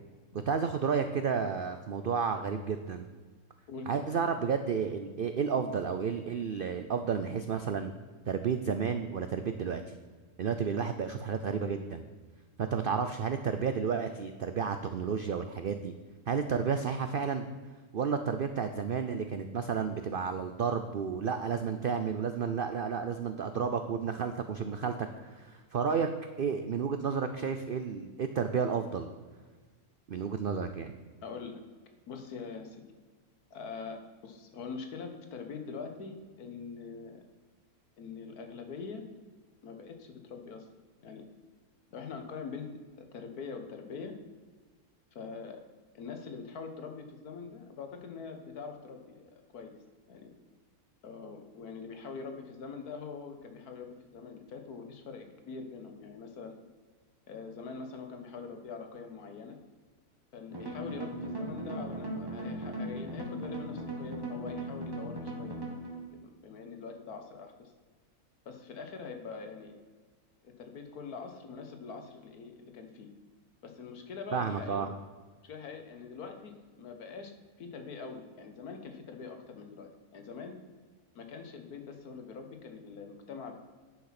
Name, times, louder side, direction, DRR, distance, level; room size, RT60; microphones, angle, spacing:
voice 1, 0.5-3.1 3.9-7.9 8.3-9.8 10.4-12.0 12.6-15.9 16.3-17.5 17.9-24.9 25.2-26.1 26.4-29.1 30.1-30.9 74.3-74.9, right 6 dB, 80° right, 8 dB, 0.4 m, -31 dB
voice 2, 3.7-4.1 31.2-31.6 32.1-32.8 33.5-37.2 38.0-39.0 39.6-40.7 41.0-41.2 41.9-42.7 43.0-44.1 45.1-45.6 45.9-49.7 50.1-50.3 51.0-56.5 57.3-59.6 60.3-65.6 66.2-67.7 68.4-69.8 70.4-73.1 73.6-74.9 75.4-80.5 81.1-83.6, left 5 dB, 75° left, 5 dB, 1.7 m, -43 dB
sound 1, 60.5-66.0, right 1 dB, 15° right, 1.3 m, -38 dB
9.9 x 6.0 x 5.9 m, 1.4 s
omnidirectional pair, 1.6 m